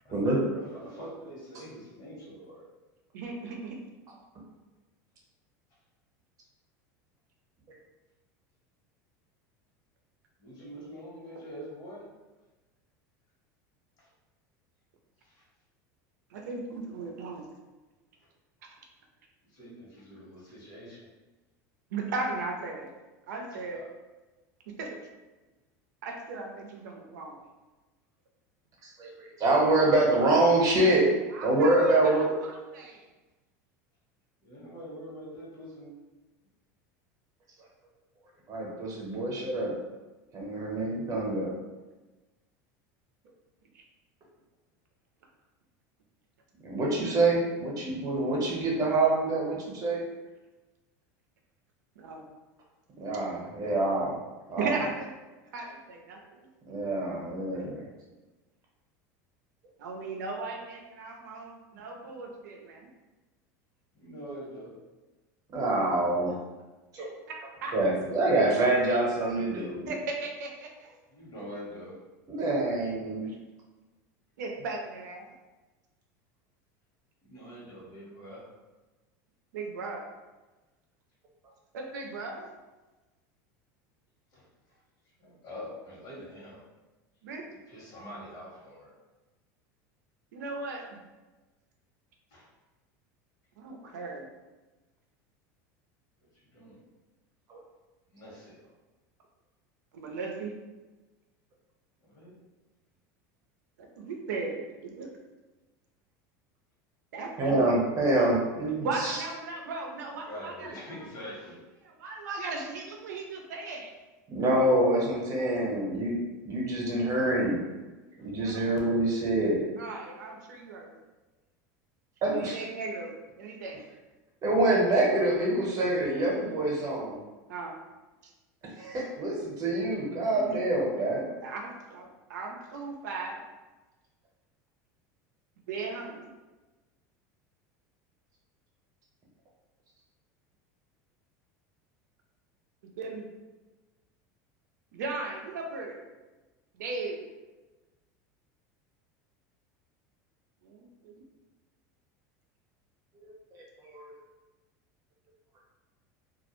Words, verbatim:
Quando? So you think she's with a little situation? I did not say that. I said, I said I think she's doing wrong. Stop worrying about the wrong shit. Don't worry about it. Yeah, nobody worry about that pussy. Alright, pussy boy, shut up. Can't hear her name. You talking about? What you say? What you what you get the holler about? What you say? No. Yeah, yeah. Uh, I didn't say nothing. Yeah, yeah. I don't need nobody making off on no bullshit, man. No, it does. Oh. Yeah, I gotta find y'all something to do. You know I do. Man. It's better. No, I do, big bro. Big bro. That's big bro. Oh, relate to him. Big. Piss somebody off for it. You know what? I don't care. What you doing? Nussy. I'm a nussy. What? That's what you said. Hang on, hang on. Why? No, no, bro. No, why do I gotta? Exactly. Why do I gotta? Look what he just said. No, that's what I'm saying. You, you just didn't hear him. You just didn't hear what he said. All right, I'm sure you heard him. Anything negative? Anything? It wasn't negative. He was singing a Young Boy song. Oh. Listen to you. God damn, man. I'm, I'm two five. Being hungry. John, get up here. Dave.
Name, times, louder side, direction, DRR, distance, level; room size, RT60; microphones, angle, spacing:
voice 1, 0.0-2.7 10.4-12.1 15.3-15.4 19.5-21.1 23.5-23.8 34.4-35.9 63.9-64.7 71.1-71.9 77.2-78.4 84.3-84.4 85.2-86.6 87.7-88.9 92.3-92.5 96.5-96.8 98.1-98.6 102.0-102.3 110.2-111.6, equal, 45° left, -5 dB, 1.2 m, -44 dB
voice 2, 3.1-3.8 10.7-10.9 16.3-17.5 21.9-22.9 23.3-23.8 24.7-25.0 26.0-27.4 31.3-33.0 52.0-52.3 54.6-55.1 55.5-56.5 59.8-62.9 67.3-67.8 69.9-70.9 73.3-73.4 74.4-75.3 79.5-80.1 81.7-82.5 87.2-87.4 90.3-90.9 93.6-94.2 99.9-100.5 103.8-105.1 107.1-107.8 108.8-111.0 111.8-113.9 118.2-118.7 119.8-120.9 122.3-123.9 127.5-127.8 128.2-128.3 131.4-133.4 135.7-136.3 143.0-143.3 144.9-146.0 146.7-147.3 150.6-151.2, right 3 dB, 85° right, 1 dB, 0.5 m, -37 dB
voice 3, 28.8-31.0 31.4-32.3 38.5-39.7 40.3-41.5 46.6-50.0 53.0-54.2 54.5-54.7 56.7-57.9 65.5-66.3 66.9-67.1 67.7-69.9 72.3-73.3 97.5-97.6 107.4-109.2 114.3-117.7 118.2-119.7 122.2-122.6 124.4-127.2 128.8-131.3 153.8-154.1, right 2 dB, 40° right, -2 dB, 0.8 m, -26 dB
2.3 x 2.0 x 3.0 m, 1.2 s
supercardioid pair, 105°, 9 cm